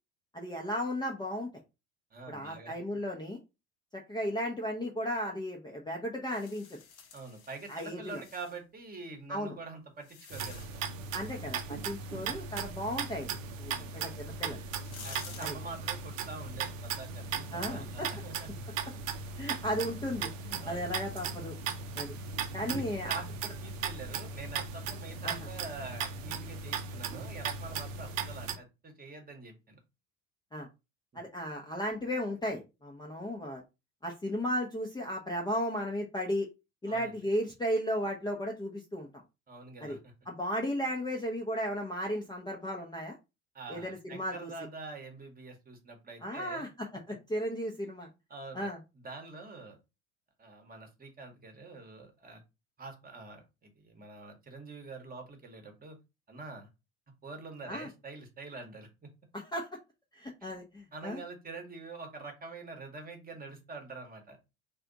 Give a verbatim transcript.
అది ఎలా ఉన్నా బావుంటాయి. ఆ! ఇప్పుడు ఆ బాగా టైముల్లోని చక్కగా ఇలాంటివన్నీ కూడా అది వె వెగటుగా అనిపించదు. అవును. పైగా ఆ చిన్న ఏజ్‌లో. పిల్లోడిని కాబట్టి నన్ను అవును. కూడా అంత పట్టించుకోరు కదా! అంతే కదా! పట్టించుకోరు. చాలా బావుంటాయి ఇవి చక్కగా చిన్న పిల్లలు. కాకపోతే అది. అమ్మ మాత్రం కొడతా ఉండేది పద్దాకని. ఆ! అది ఉంటుంది. అది ఎలాగో తప్పదు. అది. కానీ ఇప్పటికి ఆహ్, క్లాస్‌కి కూడా తీసుకెళ్లారు. నేను అది తప్ప ఆహా! మిగతాదంతా ఈజీగా చేయించుకున్నాను. ఎనకమాల మాత్రం అస్సల టచ్ చేయొద్దని జెప్పాను. ఆ! అది ఆహ్, అలాంటివే ఉంటాయి. మ మనం ఆహ్, ఆ సినిమాలు చూసి ఆ ప్రభావం మన మీద పడి, ఇలాంటి అవునండి. హెయిర్ స్టైల్‌లో వాటిలో కూడా చూపిస్తూ ఉంటాం. అవును గదా! అది. ఆ బాడీ లాంగ్వేజ్ అవి కూడా ఏమైనా మారిన సందర్భాలున్నాయా? ఆ! ఏదైనా సినిమాలు 'శంకర్ చూసి? దాదా ఎంబీబీఎస్' ఆ! చూసినప్పుడైతే చిరంజీవి సినిమా. ఆ! అవును. దానిలో ఆహ్, మన శ్రీకాంత్ గారు ఆహ్, హాస్ప ఆహ్, ఇది మన చిరంజీవి గారు లోపలికెళ్ళేటప్పుడు, "అన్నా ఆ ఆ! పోర్లున్నారే స్టైల్ స్టైల్" అంటారు. అది. ఆ! అనంగానే చిరంజీవి ఒక రకమైన రిథమిక్‌గా నడుస్తా ఉంటారనమాట.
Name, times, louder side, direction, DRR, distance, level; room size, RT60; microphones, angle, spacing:
voice 1, 0.3-1.5 2.3-3.4 4.1-6.8 7.7-8.2 9.3-9.5 11.1-14.6 15.4-15.5 17.5-18.1 19.4-21.6 22.0-22.1 22.5-23.2 25.2-25.4 30.5-30.7 31.1-33.6 34.0-36.5 36.8-39.1 39.8-40.0 40.3-43.2 43.7-44.5 46.2-48.1 48.5-48.8 57.7-57.9 59.5-59.7 60.1-61.2, equal, 10° left, 0 dB, 0.7 m, -35 dB
voice 2, 2.1-2.7 7.1-10.6 13.7-14.0 15.0-18.5 19.4-19.5 20.6-20.9 22.6-29.8 36.9-37.2 39.5-40.1 43.5-46.7 48.3-48.7 48.9-49.8 50.4-52.4 52.8-56.0 56.3-56.7 57.2-59.1 60.9-64.4, right 3 dB, 20° right, 4 dB, 1.1 m, -46 dB
sound 1, 6.3-8.6 9.4-11.0 14.0-14.1 14.6-15.5, left 6 dB, 85° left, 0.7 m, -50 dB
sound 2, 10.3-28.6, right 6 dB, 65° right, 0.7 m, -37 dB
3.4 x 2.4 x 3.8 m, 0.26 s
figure-of-eight pair, 70°, 42 cm